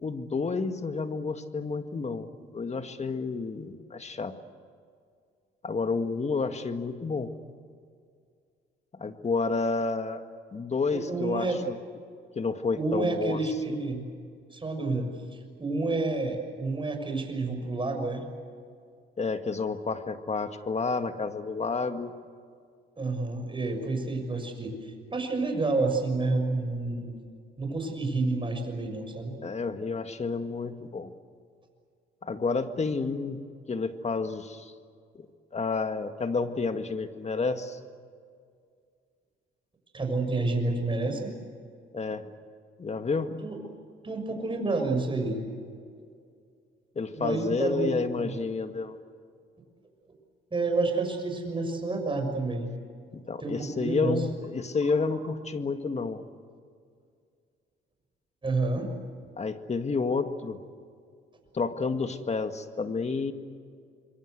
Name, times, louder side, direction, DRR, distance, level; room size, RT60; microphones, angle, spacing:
voice 1, 0.0-4.4 5.6-7.3 9.0-10.2 10.5-11.7 12.4-13.4 13.7-13.8 19.2-22.1 29.4-31.1 32.2-33.4 33.7-34.7 35.2-35.3 35.5-37.8 41.9-42.3 42.8-43.4 47.0-49.0 53.1-56.2 59.4-60.6 61.5-63.3, left 4 dB, 35° left, 8 dB, 1.9 m, -30 dB
voice 2, 10.9-11.6 12.8-14.0 14.5-18.2 23.0-27.1 27.6-29.4 39.9-41.3 43.4-43.6 44.0-45.4 47.1-48.3 50.5-52.7 53.4-54.2 58.4-58.9, right 3 dB, 25° right, 4 dB, 6.4 m, -29 dB
26.5 x 23.0 x 8.0 m, 2.2 s
cardioid pair, 90°, 20 cm